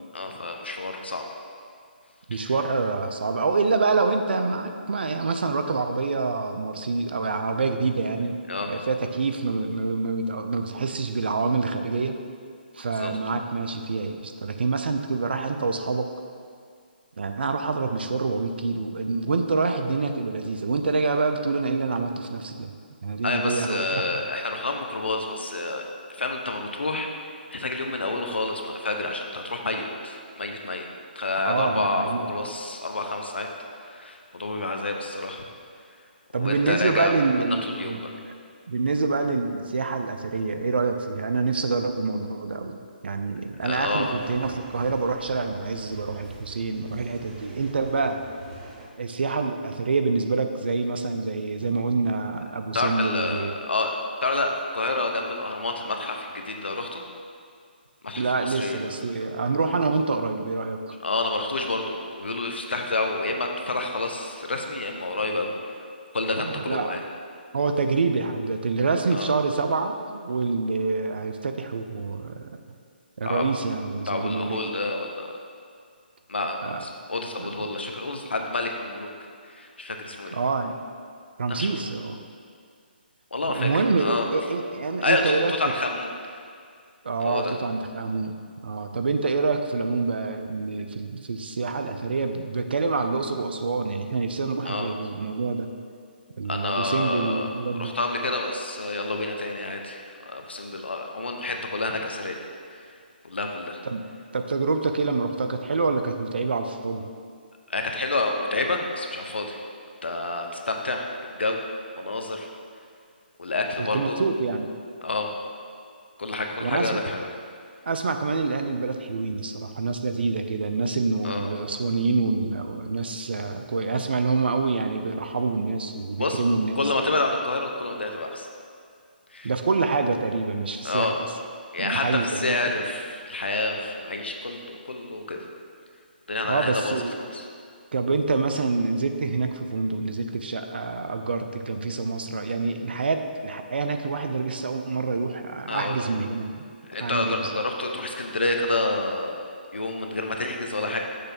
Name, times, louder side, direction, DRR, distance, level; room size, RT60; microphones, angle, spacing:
voice 1, 0.1-1.3 2.4-2.5 8.5-8.7 12.9-13.1 23.2-25.8 26.2-30.9 31.1-33.5 33.8-35.4 36.4-38.1 43.6-44.1 52.7-57.0 58.0-59.2 61.0-65.5 66.1-67.0 69.1-69.3 73.3-73.5 74.1-75.3 76.3-79.1 79.5-80.4 81.5-81.7 83.3-84.3 85.0-86.4 87.2-87.5 94.6-94.9 96.5-102.4 103.2-103.8 107.7-109.6 110.0-111.6 112.0-112.5 113.4-114.2 115.0-115.3 116.2-117.3 121.2-121.5 126.2-126.4 126.8-128.5 129.3-129.5 130.8-131.2 131.7-135.4 136.3-136.9 137.3-137.4 145.7-146.0 146.8-149.4 149.7-151.0, left 2 dB, 85° left, 3 dB, 0.8 m, -28 dB
voice 2, 2.3-8.4 8.7-12.2 12.7-16.1 17.2-22.7 23.0-24.2 31.4-32.3 36.3-38.3 38.7-42.8 43.0-48.2 49.0-53.5 58.2-60.8 66.4-67.0 67.5-72.6 73.2-74.7 76.6-76.8 77.4-77.5 80.3-80.7 81.4-82.2 83.4-85.5 87.0-88.3 88.6-95.7 96.4-97.9 103.8-104.1 104.3-107.1 113.8-114.7 116.6-117.0 117.8-126.8 129.4-131.3 131.8-132.8 136.4-137.3 137.9-146.7 147.0-147.5, right 4 dB, 70° right, 6 dB, 0.6 m, -26 dB
sound 1, 43.6-48.9, right 3 dB, 25° right, 0.9 m, -45 dB
6.6 x 3.3 x 5.9 m, 2.2 s
hypercardioid pair, 150°, 6 cm